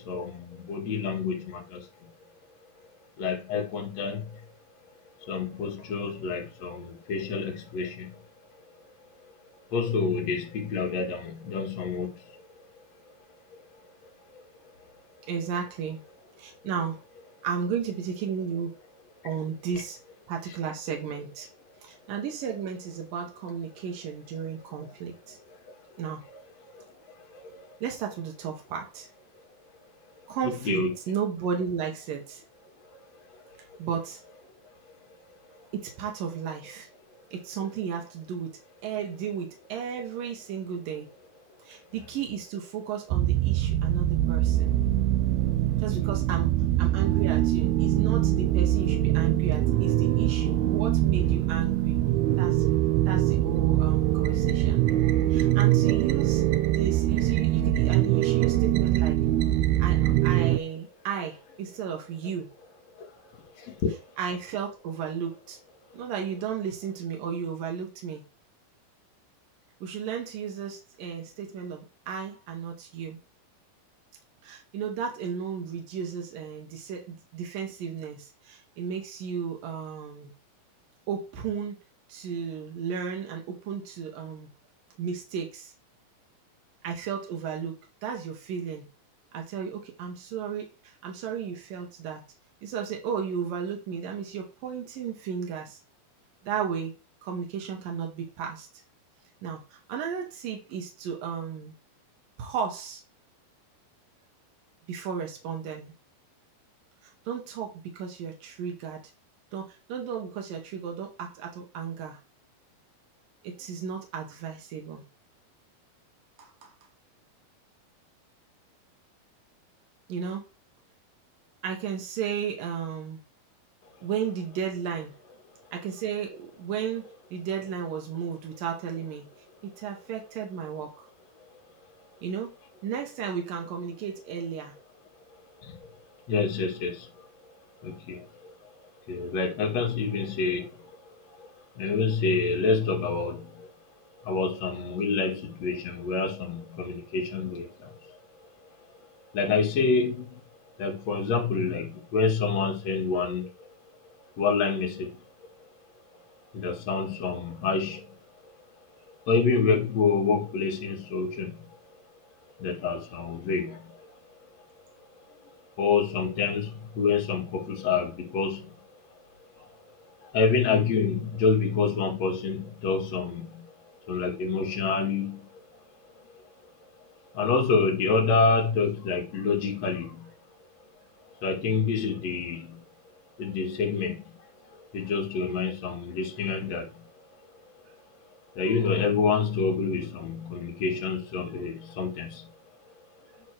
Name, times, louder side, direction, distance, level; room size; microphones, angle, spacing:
voice 1, 0.0-1.8 3.2-4.2 5.3-8.1 9.7-12.1 30.4-30.9 63.8-63.9 136.3-137.1 137.8-138.2 139.1-140.7 141.8-143.5 144.3-147.9 149.3-150.3 150.8-151.9 152.1-153.5 154.4-155.1 156.5-158.0 159.3-161.5 162.6-163.8 165.8-168.6 170.3-173.4 174.1-175.4 177.3-180.2 181.4-182.7 183.4-184.2 184.9-186.9 188.6-192.4, left 5 dB, 50° left, 2.8 m, -27 dB
voice 2, 15.3-16.0 16.4-17.0 17.4-18.7 19.2-20.0 20.3-21.5 21.8-25.4 26.0-26.2 27.8-29.1 30.3-32.4 33.8-34.2 35.7-36.9 37.3-41.1 41.7-44.7 45.8-52.0 52.4-52.8 53.1-54.8 55.3-56.4 56.7-59.3 59.8-62.5 64.2-65.6 65.9-68.2 69.8-73.2 74.4-80.3 81.1-81.8 82.1-84.5 85.0-85.7 86.8-88.9 89.3-92.2 92.6-95.8 96.4-98.7 99.4-101.7 102.4-103.0 104.9-105.9 107.0-109.0 109.5-112.2 113.4-115.0 116.4-116.7 120.1-120.4 121.6-123.2 124.0-125.1 125.7-129.3 129.6-131.0 132.2-132.5 132.8-134.7, right 7 dB, 70° right, 3.6 m, -34 dB
sound 1, 43.1-60.6, right 14 dB, 90° right, 1.6 m, -23 dB
10.5 x 4.2 x 4.7 m
omnidirectional pair, 4.2 m